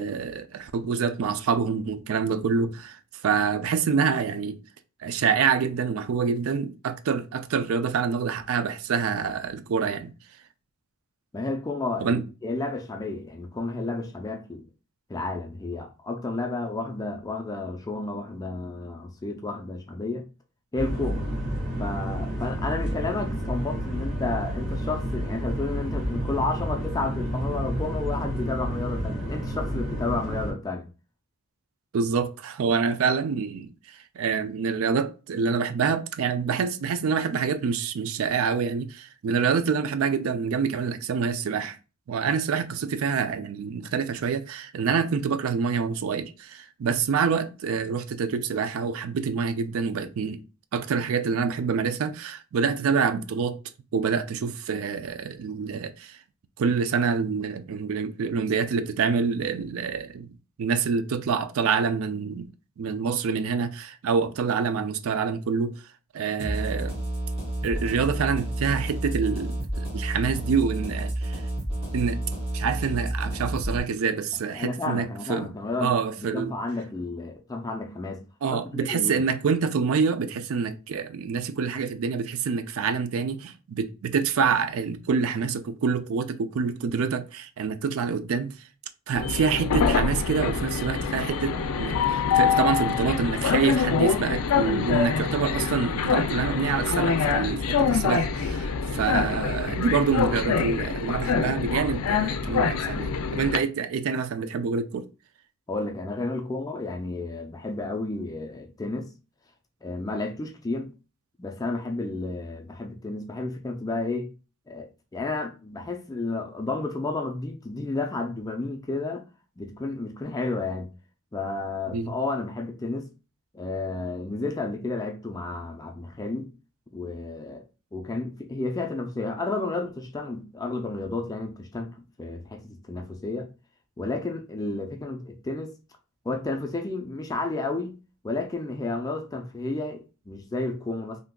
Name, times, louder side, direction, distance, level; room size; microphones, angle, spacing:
voice 1, 0.0-3.0 3.2-4.6 5.0-10.1 12.0-12.2 31.9-41.8 42.1-50.4 50.7-53.6 53.9-56.2 56.6-60.3 60.6-62.5 62.8-65.7 66.1-67.0 67.6-71.4 71.9-72.2 72.5-75.5 75.8-76.6 78.4-88.6 89.1-105.1 121.9-122.1, right 6 dB, 65° right, 0.4 m, -26 dB
voice 2, 11.3-14.7 15.1-20.3 20.7-21.3 21.8-30.9 74.5-78.2 78.5-79.2 105.7-109.1 109.8-110.9 111.4-114.3 114.7-119.2 119.6-120.9 121.3-123.1 123.5-126.5 126.9-127.6 127.9-133.5 134.0-135.7 136.3-137.9 138.2-141.2, left 3 dB, 15° left, 0.3 m, -31 dB
Inflight Ambience, 20.8-30.5, equal, 5° right, 1.7 m, -30 dB
sound 1, 66.4-73.8, right 1 dB, 25° right, 1.2 m, -30 dB
Train, 89.2-103.6, left 6 dB, 90° left, 0.4 m, -25 dB
3.6 x 2.7 x 2.2 m
head